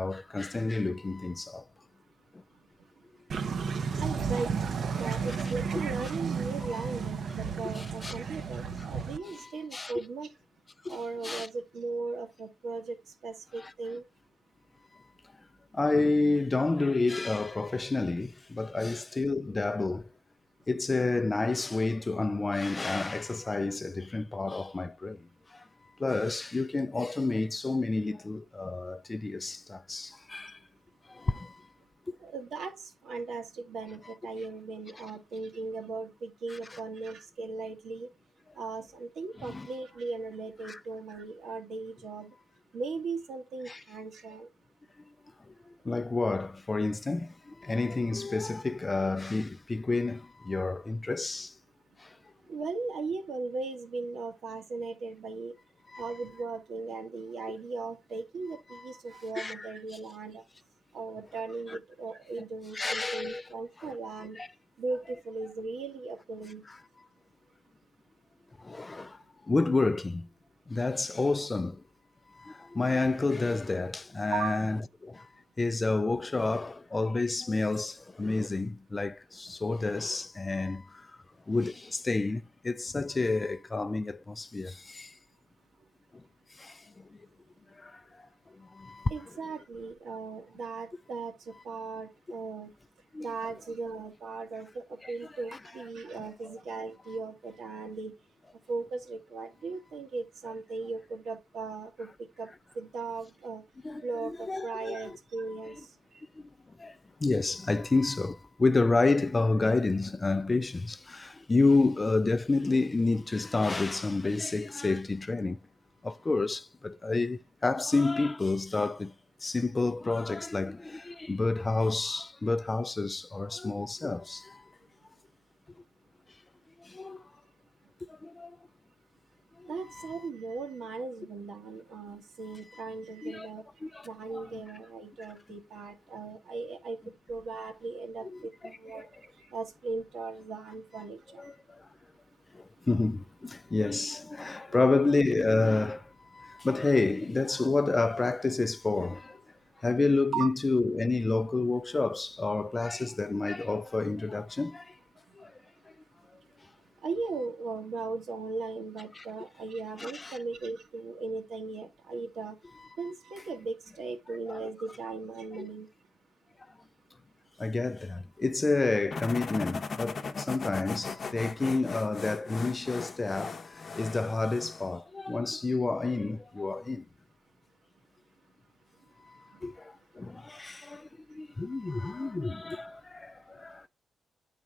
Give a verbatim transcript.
constantly looking things up. I bet uh, it's like learning new language for a computer. Uh, do you still code much, or was it more of a project-specific thing? I don't do it uh, professionally, but I still dabble. It's a nice way to unwind and exercise a different part of my brain. Plus, you can automate so many little uh, tedious tasks. Uh, That's fantastic benefit. I have been uh, thinking about picking up a new skill lately, uh, something completely unrelated to my uh, day job. Maybe something hands-on. Like what, for instance? Anything specific uh, pi- piquing your interests? Well, I have always been uh, fascinated by uh, woodworking and the idea of taking a piece of raw material and uh, turning it uh, into something functional and beautiful is really appealing. Woodworking. That's awesome. My uncle does that, and his uh, workshop always smells amazing, like sawdust and wood stain. It's such a calming atmosphere. Exactly. Uh, that that's a part. Uh, that's the part of the appeal to the uh, physicality of it and the focus required. Do you think it's something you could up, uh, could pick up without a lot of prior experience? Yes, I think so. With the right uh, guidance and patience, you uh, definitely need to start with some basic safety training. Of course, but I have seen people start with simple projects like birdhouse, birdhouses or small cells. That sounds more manageable than uh, say trying to build a flying tower right off the bat. Uh, I I would probably end up with more uh, splinters than furniture. Yes, probably. Uh, but hey, that's what uh, practice is for. Have you looked into any local workshops or classes that might offer introduction? I have uh, browsed online, but uh, I haven't committed to anything yet. It uh, feels like a big step to invest the time and money. I get that. It's a commitment, but sometimes taking uh, that initial step is the hardest part. Once you are in, you are in.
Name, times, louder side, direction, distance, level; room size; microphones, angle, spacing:
voice 1, 0.0-1.6 4.9-5.1 6.7-6.9 7.8-8.2 8.8-8.9 9.2-9.9 10.8-11.0 11.2-11.5 13.6-13.7 15.7-20.1 20.7-25.7 26.0-30.6 31.1-31.6 32.1-32.2 34.1-34.2 35.0-35.1 36.5-36.8 39.4-39.7 40.6-40.8 43.7-43.8 45.8-51.5 52.0-52.2 55.9-56.1 58.7-58.8 59.4-59.7 61.7-61.8 62.7-63.4 63.8-63.9 64.4-64.5 66.7-66.8 68.6-69.2 69.5-70.3 70.7-71.8 72.3-75.3 75.6-81.1 81.5-85.1 86.6-87.0 87.8-88.2 88.6-89.1 93.1-93.3 95.0-95.1 103.8-105.1 106.4-106.5 106.8-115.6 116.0-119.1 119.4-124.6 126.8-127.2 128.1-128.6 129.6-130.1 132.8-132.9 133.2-133.5 133.8-134.1 134.3-134.6 138.2-138.4 138.9-139.0 141.4-141.9 142.5-149.4 149.8-154.9 155.4-155.5 159.2-159.3 160.0-160.4 164.5-164.6 165.6-165.7 167.6-177.1 179.2-183.9, left 3 dB, 25° left, 0.4 m, -30 dB
sound 1, 3.3-9.2, right 6 dB, 55° right, 0.7 m, -33 dB
voice 2, 4.0-4.5 5.0-10.3 10.9-13.0 13.2-14.0 32.2-38.1 38.5-42.3 42.7-44.5 52.5-55.5 56.0-60.4 60.9-64.4 64.8-66.6 74.3-74.6 89.1-91.3 91.6-92.7 93.2-98.1 98.7-102.1 102.4-102.5 102.7-103.6 104.0-105.8 129.7-133.6 134.0-137.0 137.3-139.1 139.5-141.5 144.7-144.8 150.3-150.5 157.0-162.6 163.0-165.9, right 4 dB, 75° right, 1.6 m, -38 dB
sound 2, 169.1-174.9, left 4 dB, 45° left, 0.8 m, -38 dB
8.9 x 4.1 x 3.5 m
cardioid pair, 110°, 0 cm